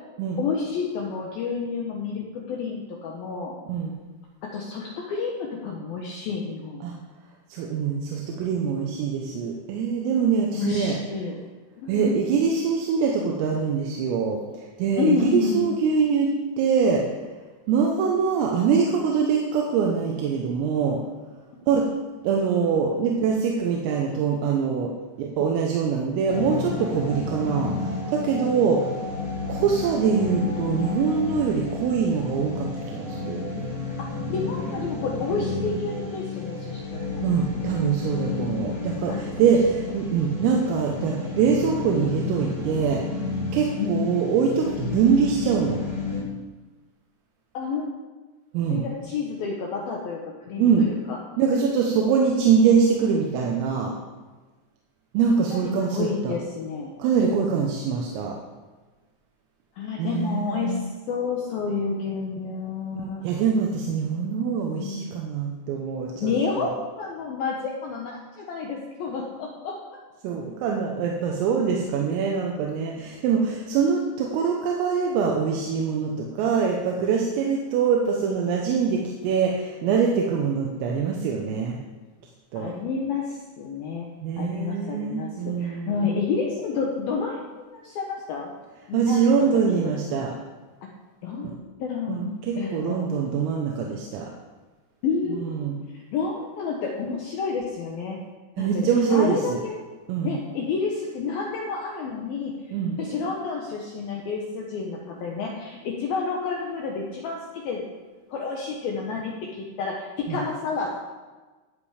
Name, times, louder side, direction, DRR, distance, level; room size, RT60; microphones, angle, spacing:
voice 1, 0.4-3.5 4.5-6.8 10.5-11.4 11.8-12.4 15.0-15.7 34.3-37.2 39.1-39.5 43.8-44.1 47.5-47.9 48.7-50.2 50.5-51.2 55.5-56.9 59.8-63.2 64.7-65.1 66.2-66.7 67.0-69.8 82.5-84.1 84.4-87.4 87.7-88.5 88.9-89.3 91.2-93.1 95.0-95.4 95.9-98.2 98.6-99.8 100.2-102.5 103.0-107.9 108.3-110.9, left 5 dB, 80° left, -1 dB, 2.1 m, -30 dB
voice 2, 7.5-11.0 11.9-16.3 16.6-17.0 17.7-21.0 21.7-21.9 22.2-24.9 25.2-28.9 29.5-33.4 37.2-43.0 43.5-45.8 48.5-48.9 50.6-50.9 51.4-53.9 55.1-56.4 57.0-58.3 60.0-60.8 63.2-66.7 70.2-81.8 82.5-82.7 84.2-86.2 88.9-90.3 91.4-91.6 92.1-94.3 95.3-95.8 98.6-99.6 100.1-100.4 102.7-103.0 110.3-110.4, right 6 dB, 80° right, -1 dB, 3.7 m, -24 dB
sound 1, 26.2-46.2, left 3 dB, 40° right, 6.0 m, -31 dB
14.0 x 9.1 x 5.0 m, 1.3 s
omnidirectional pair, 6.0 m